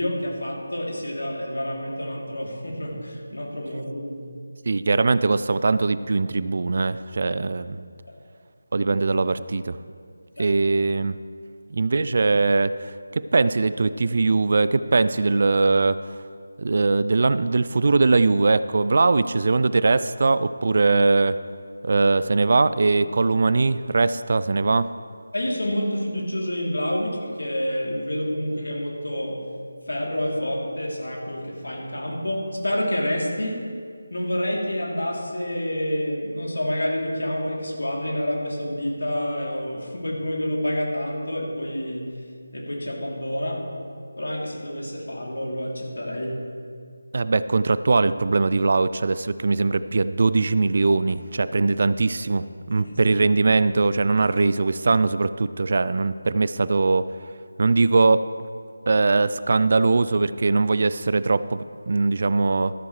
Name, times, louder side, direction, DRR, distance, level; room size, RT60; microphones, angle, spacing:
voice 1, 0.0-4.2 7.3-7.4 8.1-8.2 10.4-10.5 25.3-29.4 29.9-33.6 34.1-42.1 42.5-43.6 44.1-46.4 52.8-52.9, equal, 70° left, -2 dB, 3.0 m, -28 dB
voice 2, 4.7-7.9 8.7-9.8 10.4-11.2 11.7-16.1 16.6-21.4 21.8-24.9 47.1-57.1 57.6-58.3 58.9-62.7, right 3 dB, 50° right, 14 dB, 0.3 m, -21 dB
13.5 x 11.5 x 3.2 m, 2.2 s
figure-of-eight pair, 165°, 0 cm